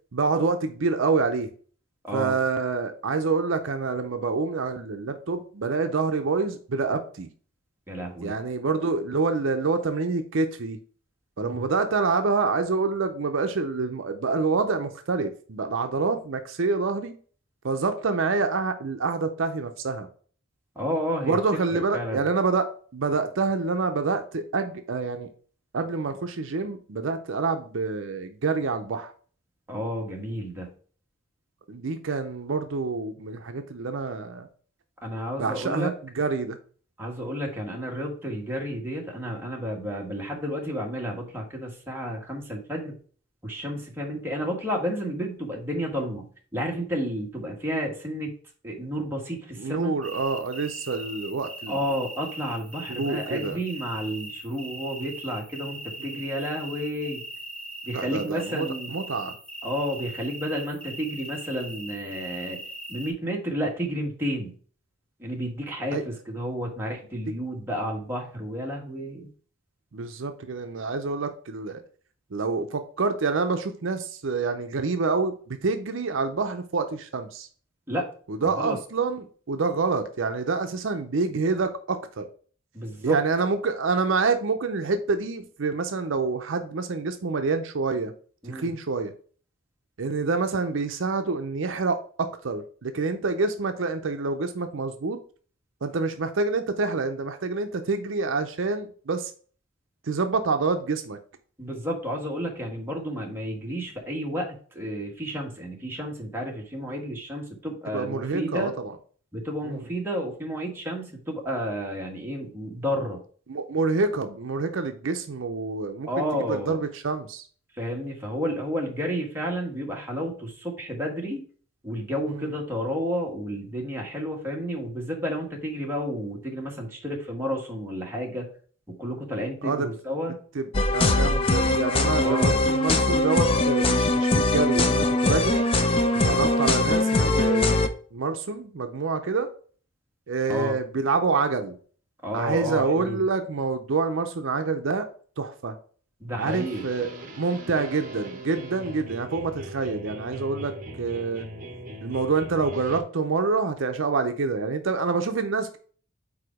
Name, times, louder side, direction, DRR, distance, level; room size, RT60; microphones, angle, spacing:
voice 1, 0.1-1.5 2.1-7.3 8.2-10.8 11.4-17.2 17.6-20.1 21.2-25.3 25.7-29.1 31.7-34.5 35.4-36.6 49.6-51.8 52.9-53.6 56.1-56.2 57.9-59.4 65.9-66.0 69.9-71.8 72.3-77.5 78.3-82.3 83.0-88.1 88.5-89.1 90.0-95.2 95.8-99.3 100.0-101.2 107.9-108.9 109.6-109.8 113.5-116.1 116.5-117.5 122.3-122.5 129.6-129.9 130.6-135.7 136.2-137.8 138.1-139.5 140.3-141.8 142.3-145.1 145.4-145.8 146.4-147.1 147.4-151.5 152.0-155.8, right 4 dB, 65° right, 7 dB, 0.6 m, -27 dB
voice 2, 2.0-2.3 7.9-8.3 11.4-11.6 20.7-21.4 21.7-22.2 29.7-30.7 35.0-35.9 37.0-42.9 43.4-48.3 48.6-49.9 51.7-57.2 57.8-58.9 59.6-62.6 62.9-64.5 65.2-69.3 77.9-78.1 78.4-78.8 82.7-83.2 88.4-88.7 101.6-108.7 109.3-113.2 116.1-116.8 117.7-121.4 121.8-128.5 128.9-130.4 132.1-132.6 136.3-136.4 140.5-140.7 142.2-143.2 146.2-146.8, equal, 10° right, -1 dB, 1.4 m, -31 dB
sound 1, 50.0-63.1, right 1 dB, 5° left, 0.9 m, -40 dB
sound 2, 130.7-137.9, left 2 dB, 25° left, 0.5 m, -22 dB
sound 3, 146.5-153.0, right 1 dB, 40° right, 1.1 m, -40 dB
4.8 x 4.2 x 4.8 m, 0.43 s
head